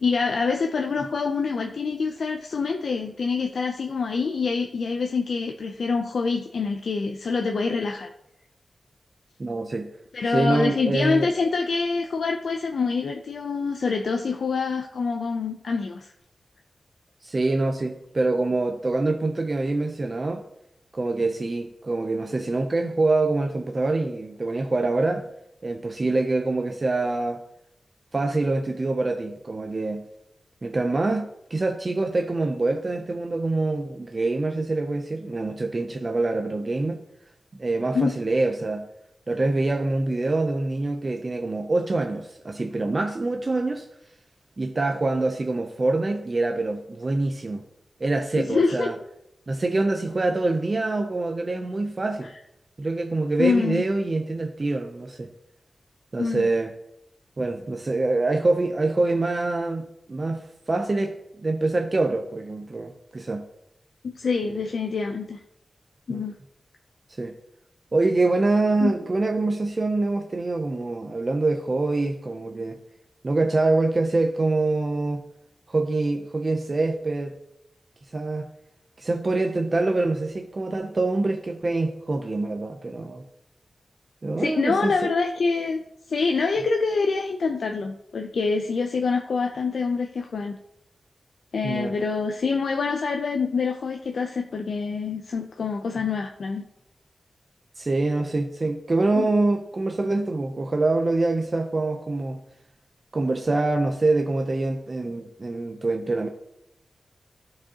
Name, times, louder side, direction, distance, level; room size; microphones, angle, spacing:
voice 1, 0.0-8.1 10.1-16.1 37.9-38.1 48.4-48.9 53.4-53.8 56.2-56.5 64.2-65.4 66.1-66.4 68.8-68.9 84.4-85.8 86.1-90.6 91.5-96.6 99.1-99.3, left 4 dB, 80° left, 0.4 m, -26 dB
voice 2, 9.4-9.9 10.3-11.3 17.2-20.4 20.9-25.3 25.6-27.4 28.1-30.0 30.6-37.0 37.6-38.9 39.3-43.9 44.6-47.6 48.0-49.0 49.5-52.3 52.8-55.3 56.1-56.7 57.4-63.4 64.4-64.6 66.1-66.2 67.2-67.3 67.9-72.8 73.2-75.2 75.7-77.4 78.1-78.5 79.0-83.3 84.2-84.9 91.6-92.0 97.8-102.4 103.1-106.3, right 2 dB, 35° right, 0.5 m, -25 dB
14.0 x 4.7 x 2.8 m
wide cardioid pair, 135°, 0 cm